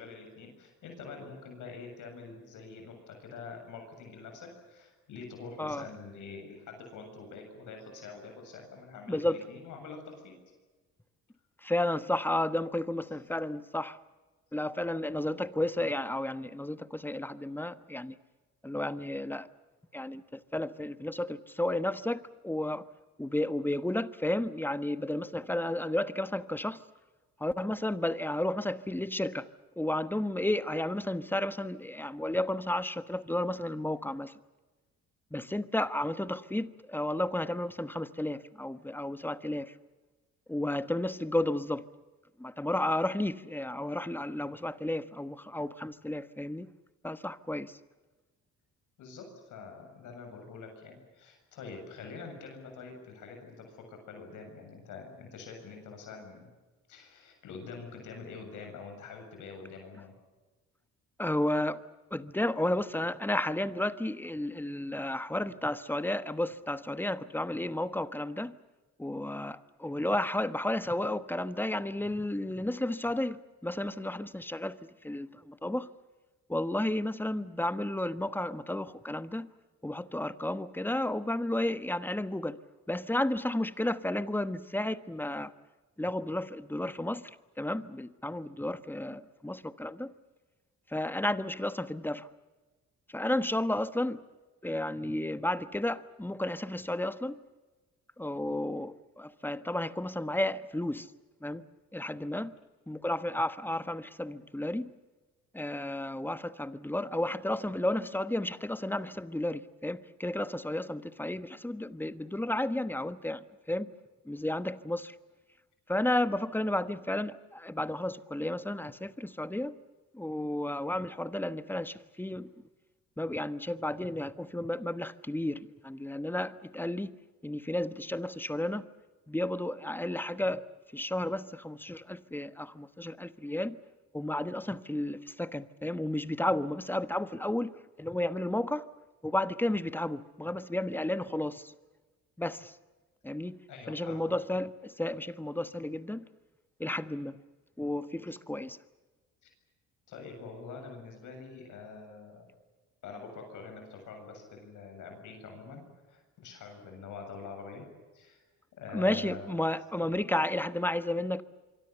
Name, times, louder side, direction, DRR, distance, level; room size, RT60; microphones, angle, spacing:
voice 1, 0.0-10.3 49.0-56.5 56.9-60.1 143.7-144.3 149.4-149.5 150.1-152.5 153.0-157.9 158.1-158.4 158.8-159.5, left 5 dB, 80° left, 4 dB, 7.5 m, -45 dB
voice 2, 11.6-14.0 14.5-18.2 18.6-19.5 19.9-22.9 23.2-26.8 27.4-29.5 29.8-34.3 35.3-39.7 40.5-41.8 42.4-46.7 47.0-47.8 61.2-61.8 62.1-68.6 69.0-74.8 75.0-75.9 76.5-79.5 79.8-82.6 82.9-85.5 86.0-90.1 90.9-92.3 93.1-94.2 94.6-97.4 98.2-101.1 101.4-101.6 101.9-102.5 102.9-104.9 105.5-113.9 114.2-115.1 115.9-119.8 120.1-122.6 123.2-127.1 127.4-128.9 129.3-133.8 134.1-137.7 138.0-138.9 139.2-141.7 142.4-142.8 143.2-143.6 143.9-146.3 146.8-147.4 147.8-148.8 158.9-161.4, left 1 dB, 5° left, 12 dB, 1.2 m, -32 dB
26.0 x 24.0 x 6.9 m, 1.3 s
cardioid pair, 90°, 30 cm